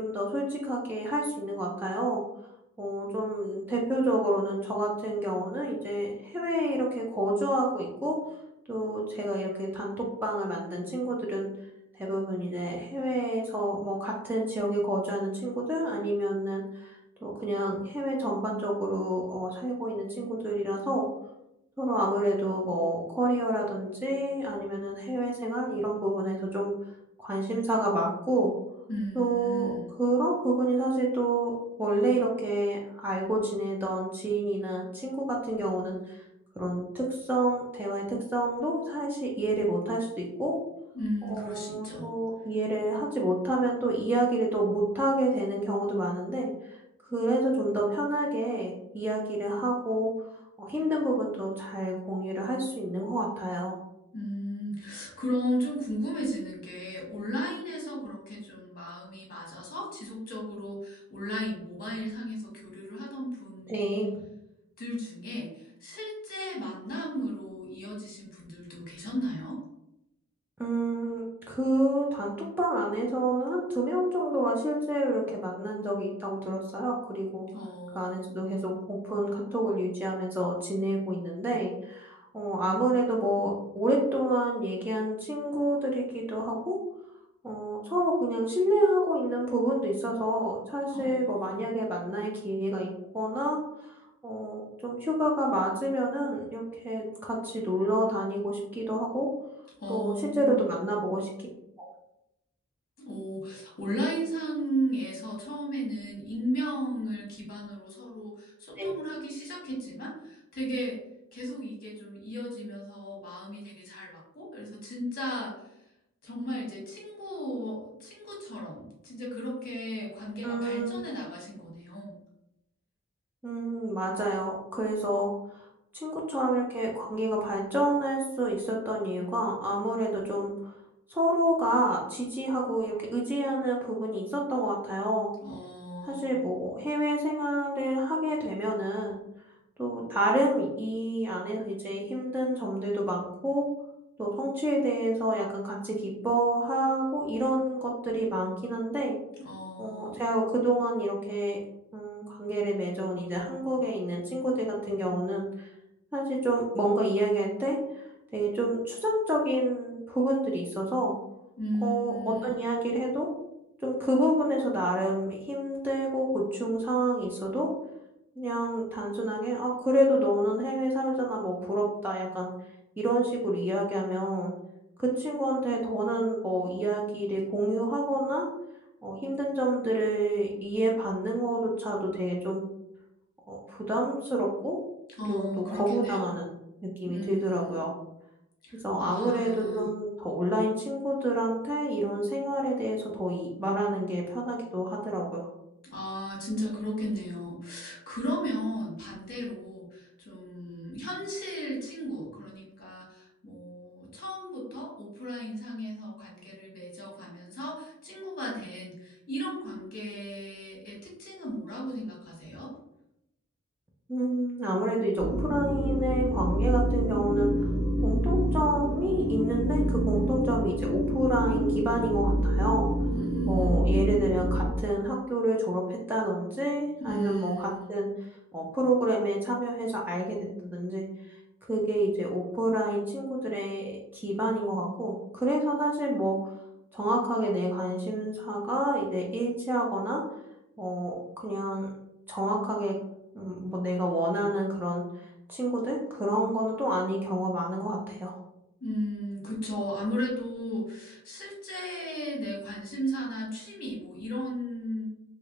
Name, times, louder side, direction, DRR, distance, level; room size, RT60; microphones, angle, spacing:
voice 1, 0.0-2.2 2.8-8.2 8.7-11.5 11.9-21.0 21.8-26.7 27.2-28.5 29.1-31.5 31.8-36.2 36.6-40.6 41.3-46.5 47.1-50.1 50.6-53.8 63.7-64.2 70.6-77.5 77.9-86.8 87.4-92.9 93.1-93.6 94.2-99.3 99.9-101.3 101.8-101.9 108.8-108.9 120.4-121.0 123.4-125.3 125.9-130.5 131.1-135.3 136.0-139.2 139.8-143.7 144.2-149.2 149.8-151.6 151.9-155.7 156.1-158.1 158.3-161.1 161.8-163.3 163.8-167.7 168.4-172.5 173.0-174.5 175.0-178.5 179.0-182.6 183.5-184.8 185.3-186.5 186.8-187.9 188.8-195.5 214.1-217.5 218.0-222.9 223.5-228.1 228.5-231.0 231.6-236.5 236.9-240.2 240.8-241.9 242.3-243.0 243.3-245.0 245.5-248.4, right 1 dB, 10° right, -3 dB, 0.4 m, -29 dB
voice 2, 28.9-29.9 40.9-42.1 54.1-63.9 64.8-69.6 77.5-78.4 90.9-91.6 99.8-100.7 103.0-111.0 111.3-115.5 116.2-122.2 135.4-136.5 149.4-150.2 161.6-162.5 185.2-186.4 187.1-187.8 188.6-189.9 195.8-212.7 223.1-223.8 227.0-227.8 248.8-255.1, equal, 45° left, -2 dB, 1.1 m, -35 dB
sound 1, 215.2-224.7, right 1 dB, 50° right, 1.0 m, -27 dB
3.3 x 3.2 x 2.4 m, 0.83 s
head